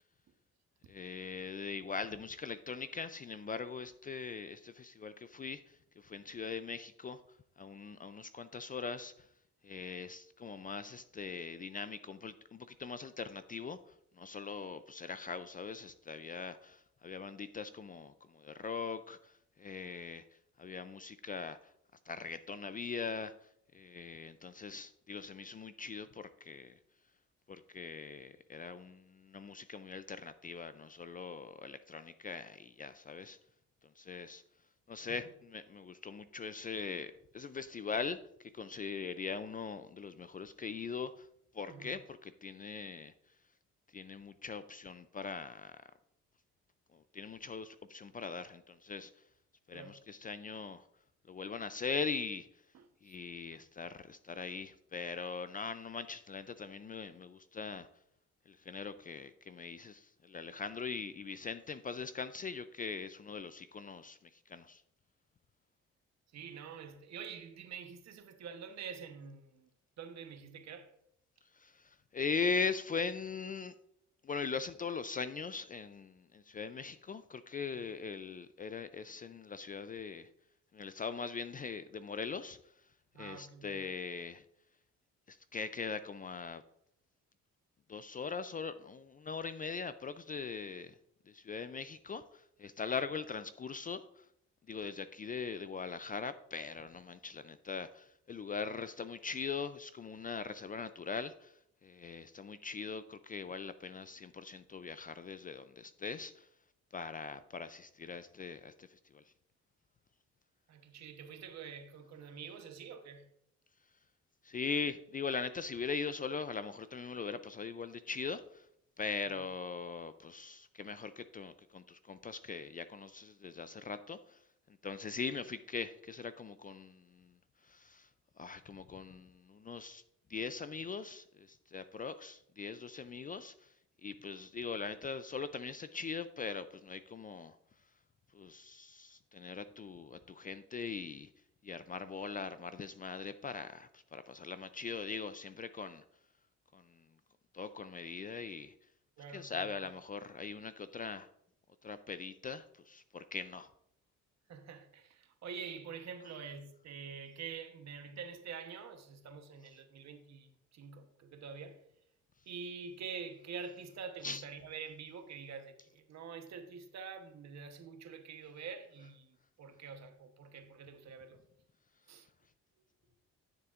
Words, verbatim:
eh, de igual, de música electrónica. Sin embargo, este, este festival que fui, que fue en Ciudad de México, a, un, a unos cuantas horas, eh, es como más este, dinámico, un, po- un poquito más alternativo. No solo pues era house, ¿sabes? Este, había, había banditas como, como de rock, eh, había música, hasta reggaetón había. Eh, entonces, digo, se me hizo muy chido porque porque era un- una música muy alternativa, no solo electrónica y ya, ¿sabes? Entonces, no sé, me, me gustó mucho ese, ese festival que consideraría uno de los mejores que he ido. ¿Por qué? Porque tiene, tiene mucha opción para, tiene mucha os- opción para dar. Entonces, esperemos que este año lo vuelvan a hacer y, y estar, estar ahí. Pero no, no manches, la neta también me, me gusta el género que, que me dices, el Alejandro y, y Vicente, en paz descanse, yo que es uno de los íconos mexicanos. Sí, no, este, y oye, di- me dijiste ese festival, ¿dónde es? ¿En dónde me dijiste que era? Es, fue en, bueno, y lo hacen todos los años en, en Ciudad de México. Creo que el, era, es en la ciudad de, en el estado más bien de, de Morelos. Ah, ok, ok. Este, es que queda como a dos horas, hora- una hora y media aprox de, de Ciudad de México. Está largo el transcurso, digo, desde aquí de, de Guadalajara, pero no manches, la neta, el lugar está muy chido, es como una reserva natural, eh, está muy chido, creo que vale la pena cien por ciento viajar desde donde estés para, para asistir a este, a este festival. Ah, qué chido. ¿Y te fuiste eh, con, con amigos así o qué? Sí, digo, la neta, si hubiera ido solo, a lo mejor también me lo hubiera pasado igual de chido, Ajá. pero pues qué mejor que, tu- que con tus compas que ya conoces desde hace rato. Entonces sí, me fui, ¿qué? ¿Qué será? Como con, ay, como con unos diez amigos, este, aprox, diez doce amigos, y pues digo, la neta, solo también está chido, pero pues no hay como, pues tener a tu, a tu gente y, y armar bola, armar desmadre para, pues, para pasarla más chido, digo, siempre con, con, con todo con medida y pues quién Claro, sabe, a claro. lo mejor hay una que otra, otra pedita, pues ¿por qué no? Oye, y por ejemplo, este, que de ahorita en este año, es- estamos en el dos mil veinticinco, creo que todavía, ¿y qué, qué artista te gustaría ver en vivo que digas de que, no, este artista desde hace mucho lo he querido ver y por qué, o sea, o por qué, por qué te gustaría verlo?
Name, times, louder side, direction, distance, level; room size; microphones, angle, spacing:
voice 1, 0.9-7.2 7.6-9.3 9.6-19.3 19.6-20.2 20.6-21.7 22.1-26.8 27.5-33.4 34.0-34.4 34.9-41.3 41.5-43.1 43.9-45.8 46.9-49.1 49.7-50.9 51.3-52.5 53.0-57.9 58.5-64.8 71.5-73.7 74.2-80.3 80.7-82.6 83.2-84.4 85.3-86.6 87.9-91.0 91.3-94.3 94.7-101.5 101.8-106.5 106.9-109.2 114.4-118.7 119.0-124.4 124.8-127.3 127.6-128.1 128.4-130.0 130.3-133.7 134.0-137.6 138.3-141.3 141.6-146.0 146.7-147.0 147.5-148.7 149.3-151.3 151.8-153.7 164.2-164.4, left 5 dB, 30° left, 0.4 m, -41 dB
voice 2, 66.3-69.7 70.0-70.9 77.7-77.8 83.1-83.9 110.7-113.2 149.2-149.7 154.5-161.8 162.5-171.4 172.1-172.3, right 6 dB, 60° right, 1.0 m, -47 dB
10.5 x 6.8 x 2.5 m
cardioid pair, 90°, 30 cm